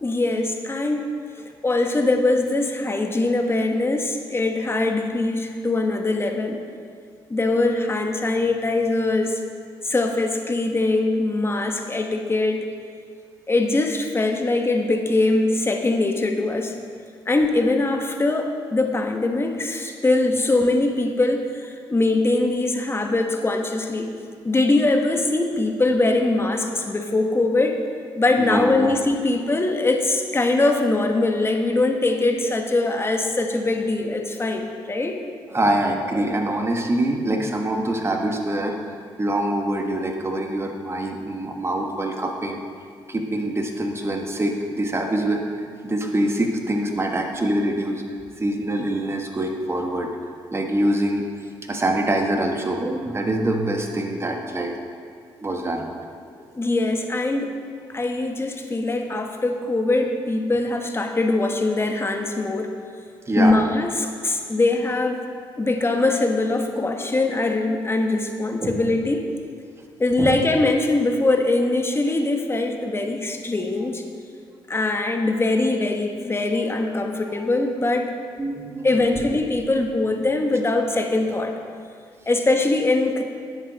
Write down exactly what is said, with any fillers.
Yes, and also there was this hygiene awareness. It had reached to another level. There were hand sanitizers, surface cleaning, mask etiquette. It just felt like it became second nature to us. And even after the pandemic, still so many people maintain these habits consciously. Did you ever see people wearing masks before COVID? But now when we see people, it's kind of normal. Like we don't take it such a as such a big deal. It's fine, right? I agree, and honestly, like some of those habits were long overdue, like covering your mind, m- mouth while coughing, keeping distance when sick. These habits were these basic things might actually reduce seasonal illness going forward, like using a sanitizer also. That is the best thing that like was done. Yes, and I just feel like after COVID, people have started washing their hands more. Yeah. Masks, they have become a symbol of caution and, and responsibility. Like I mentioned before, initially they felt very strange and very, very, very uncomfortable, but eventually people wore them without second thought, especially in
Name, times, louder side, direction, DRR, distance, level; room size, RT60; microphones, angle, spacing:
voice 1, 0.0-1.1 1.4-6.6 7.3-9.4 9.8-12.6 13.5-16.7 17.3-24.1 24.4-27.8 28.1-35.2 56.5-57.5 57.9-62.7 63.4-65.2 65.6-69.3 70.0-74.0 74.7-78.1 78.8-81.5 82.3-83.2, left 2 dB, 25° left, 4 dB, 1.3 m, -22 dB
voice 2, 28.4-29.0 35.5-38.8 39.2-42.6 43.1-48.0 48.4-50.1 50.5-51.2 51.7-54.7 55.4-55.8 63.3-63.6 68.6-68.8 70.2-70.3 77.3-77.4 78.4-78.9 79.1-79.2, right 1 dB, 25° right, 2 dB, 1.5 m, -24 dB
10.5 x 8.1 x 4.1 m, 2.2 s
supercardioid pair, 60°, 10 cm